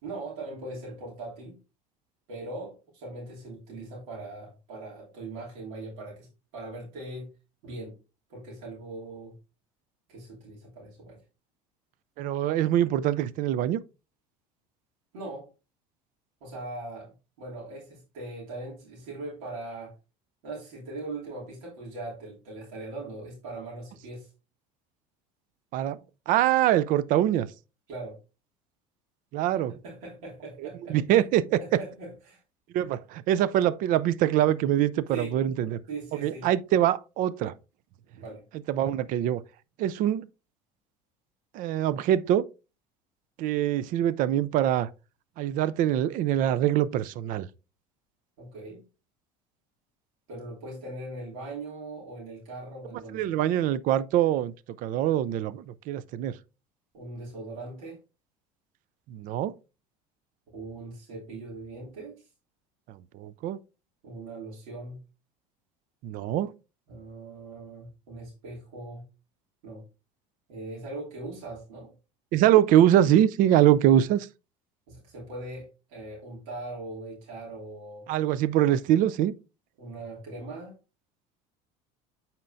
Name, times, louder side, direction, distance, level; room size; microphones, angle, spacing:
voice 1, 0.0-1.6 2.3-6.3 6.5-7.3 7.6-8.0 8.3-9.3 10.1-11.2 15.1-15.5 16.4-19.9 20.4-24.3 27.9-28.1 29.7-31.0 31.6-32.4 35.1-35.4 35.9-36.5 38.2-38.4 48.4-48.8 50.3-53.3 56.9-58.0 60.5-62.3 64.0-65.0 66.9-69.0 69.6-69.8 70.5-71.9 74.9-78.1 79.8-80.7, right 2 dB, 85° right, 2.7 m, -40 dB
voice 2, 12.2-13.8 25.7-26.0 26.3-27.5 29.3-29.7 30.9-31.6 32.7-35.8 36.2-37.5 38.7-39.4 39.8-40.3 41.5-42.4 43.4-44.9 45.4-47.5 53.1-54.5 54.8-56.4 59.1-59.5 62.9-63.6 66.0-66.5 72.3-74.3 78.1-79.3, right 11 dB, 55° right, 0.5 m, -24 dB
8.7 x 4.4 x 2.6 m
supercardioid pair, 120°, 16 cm